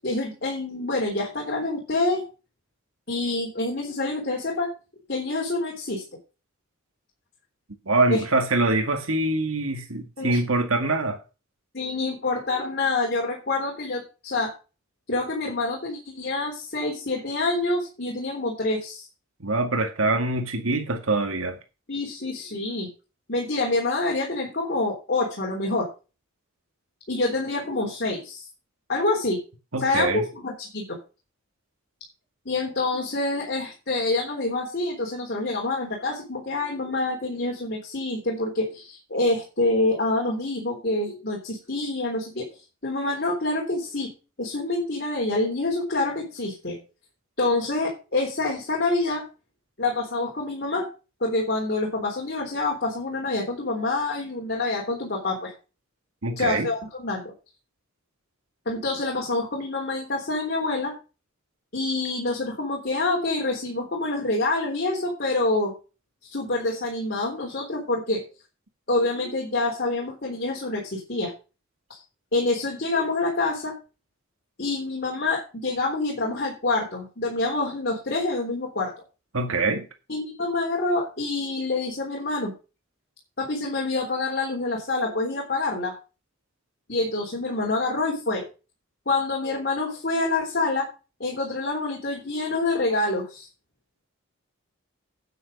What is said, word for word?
Le dijo, eh, bueno, ya están grandes ustedes y es necesario que ustedes sepan que el niño Jesús no existe. Wow, o sea, se lo dijo así sin sin importar nada. Sin importar nada. Yo recuerdo que yo, o sea, creo que mi hermano tenía seis siete años y yo tenía como tres. Wow, pero están chiquitos todavía. Sí, sí, sí. Mentira, mi hermano debería tener como ocho a lo mejor. Y yo tendría como seis. Algo así. O Ok. sea, era muy súper chiquito. Y entonces, este, ella nos dijo así, entonces nosotros llegamos a nuestra casa y como que, ay, mamá, que el niño Jesús no existe, porque, este, Ada nos dijo que no existía, no sé qué. Mi mamá, no, claro que sí, eso es mentira de ella, el niño Jesús claro que existe. Entonces, esa, esa Navidad la pasamos con mi mamá, porque cuando los papás son divorciados, pasas una Navidad con tu mamá y una Navidad con tu papá, pues, o Ok. sea, se van turnando. Entonces la pasamos con mi mamá en casa de mi abuela. Y nosotros como que, ah, ok, recibimos como los regalos y eso, pero súper desanimados nosotros porque obviamente ya sabíamos que el niño Jesús no existía. En eso llegamos a la casa y mi mamá, llegamos y entramos al cuarto. Dormíamos los tres en el mismo cuarto. Ok. Y mi mamá agarró y le dice a mi hermano, papi, se me olvidó apagar la luz de la sala, ¿puedes ir a apagarla? Y entonces mi hermano agarró y fue. Cuando mi hermano fue a la sala, encontró el arbolito lleno de regalos.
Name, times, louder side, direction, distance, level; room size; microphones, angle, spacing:
voice 1, 0.0-2.2 3.1-4.7 5.1-6.0 8.1-8.2 10.2-10.4 11.7-14.5 15.1-19.1 21.9-22.9 23.3-25.9 27.1-28.4 28.9-29.4 29.8-31.0 32.5-42.5 42.8-44.1 44.4-46.8 47.4-49.2 49.8-50.9 51.2-55.5 56.4-57.2 58.7-60.9 61.7-65.7 66.3-68.2 68.9-71.3 71.9-72.0 72.3-73.7 74.6-78.9 80.1-82.5 83.4-86.0 86.9-88.5 89.1-90.9 91.2-93.5, left 2 dB, 50° left, 3.7 m, -26 dB
voice 2, 7.9-11.2 19.4-21.6 29.7-30.2 56.2-56.7 79.3-79.9, right 2 dB, 85° right, 1.9 m, -24 dB
9.4 x 9.1 x 5.3 m
head